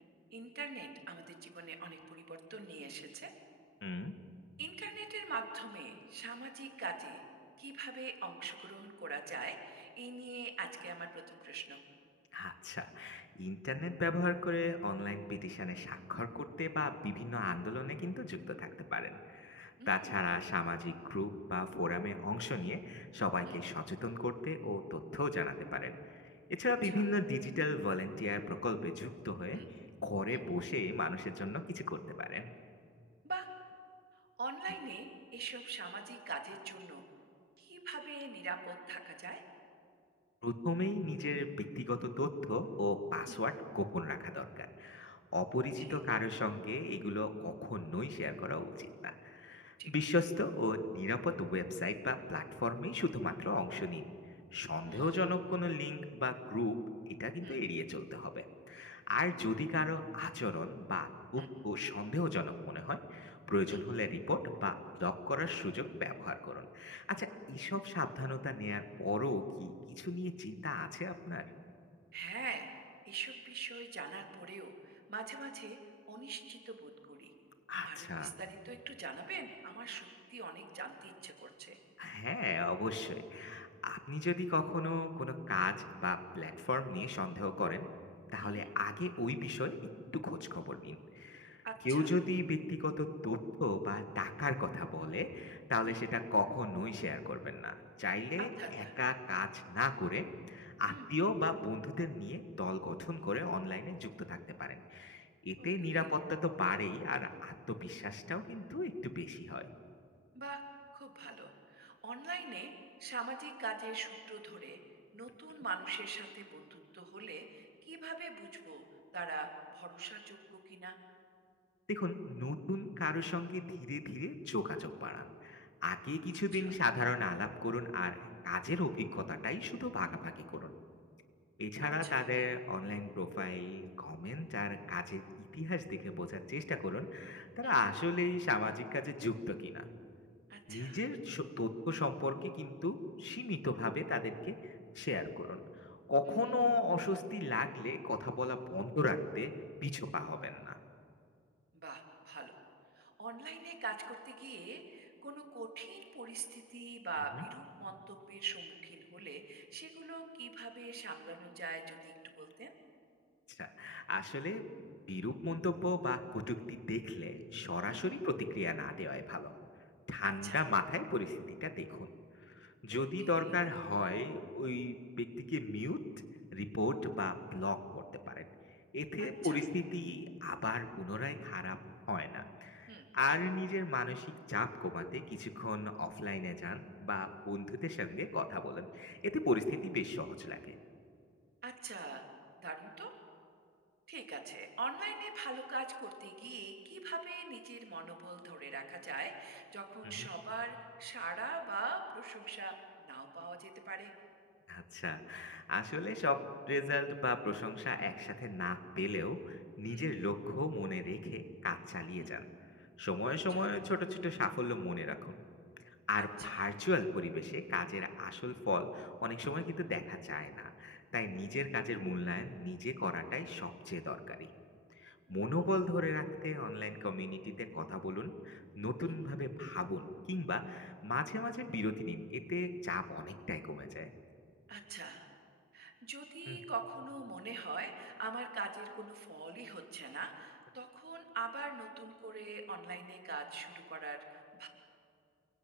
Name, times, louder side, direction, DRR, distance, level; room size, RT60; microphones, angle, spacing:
voice 1, 0.3-3.3 4.6-7.2 7.6-11.8 19.8-20.2 23.4-23.6 26.8-27.0 29.5-29.7 30.3-30.4 33.2-33.5 34.1-37.0 37.6-39.4 43.3-43.4 45.9-46.0 49.8-49.9 54.8-55.3 57.4-57.6 59.2-59.5 61.4-61.5 63.7-63.8 72.1-72.7 73.0-75.8 76.1-77.3 77.8-81.8 88.4-88.7 91.6-92.1 95.8-96.0 98.4-98.9 100.9-101.1 105.6-106.1 110.3-110.6 110.9-112.7 113.0-114.8 115.1-118.8 119.1-121.0 126.5-126.7 131.8-132.2 137.6-137.7 140.5-141.1 146.3-146.5 151.7-152.6 153.0-162.7 167.9-168.2 170.4-170.6 172.9-173.5 179.2-179.6 182.9-183.1 191.6-192.2 192.6-193.1 194.1-204.1 209.8-210.3 212.2-212.3 213.5-213.7 216.4-216.5 221.5-221.7 225.3-225.6 234.7-235.3 235.7-244.7, right 4 dB, 60° right, 4 dB, 3.2 m, -44 dB
voice 2, 3.8-4.1 12.3-26.0 26.5-29.6 30.0-32.5 40.4-41.5 41.8-54.1 54.5-56.8 57.1-71.4 77.7-78.3 82.0-85.7 86.0-87.9 88.3-89.8 90.2-91.6 91.8-109.7 121.9-130.7 131.6-139.8 140.7-149.5 149.8-150.8 157.3-157.4 163.6-164.6 165.1-169.5 170.1-172.1 172.5-176.0 176.5-178.5 178.9-181.8 182.1-190.8 200.0-200.3 204.7-206.4 206.7-212.4 213.0-215.4 216.1-224.5 225.0-234.1 236.5-236.6, left 3 dB, 85° left, 10 dB, 1.8 m, -36 dB
29.0 x 23.0 x 9.0 m, 2.3 s
head